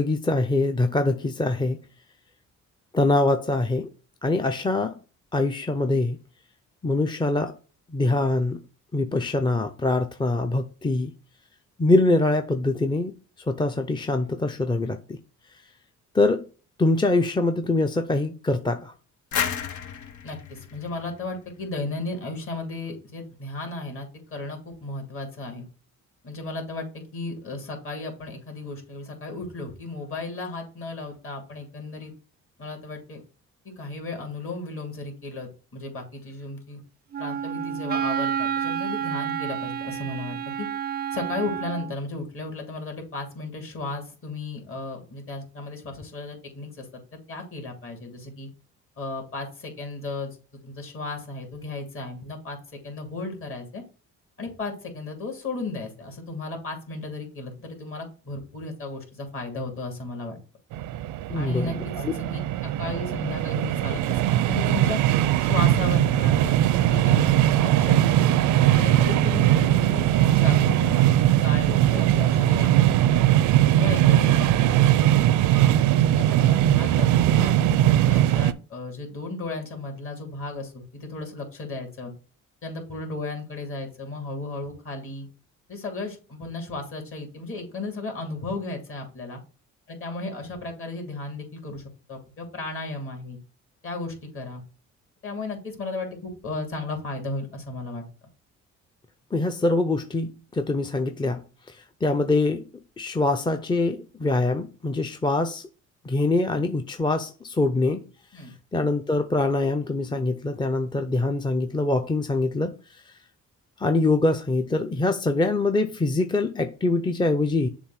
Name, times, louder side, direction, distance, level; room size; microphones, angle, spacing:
voice 1, 0.0-1.8 2.9-3.9 4.2-5.0 5.3-6.2 6.8-7.5 7.9-8.6 8.9-11.1 11.8-13.1 13.5-15.2 16.1-16.5 16.8-18.9 61.3-62.1 99.3-101.4 101.7-102.6 103.0-105.7 106.0-108.0 108.7-113.1 113.8-117.7, left 2 dB, 15° left, 0.5 m, -24 dB
sound 1, 19.3-22.0, left 8 dB, 75° left, 1.0 m, -32 dB
voice 2, 20.2-25.7 26.2-32.1 32.6-33.2 33.6-36.8 37.2-40.7 41.1-48.5 49.0-50.4 50.6-52.6 52.8-53.8 54.4-60.4 61.3-65.0 65.4-68.3 68.7-71.1 71.4-73.2 73.8-75.0 75.4-82.1 82.6-85.3 85.7-89.4 89.9-93.4 93.8-94.6 95.2-98.0 108.3-108.5, left 3 dB, 45° left, 2.6 m, -35 dB
Wind instrument woodwind instrument, 37.1-41.9, right 8 dB, 35° right, 0.4 m, -29 dB
sound 2, 60.7-78.5, right 13 dB, 85° right, 0.5 m, -20 dB
7.0 x 2.6 x 5.7 m
cardioid pair, 90°, 30 cm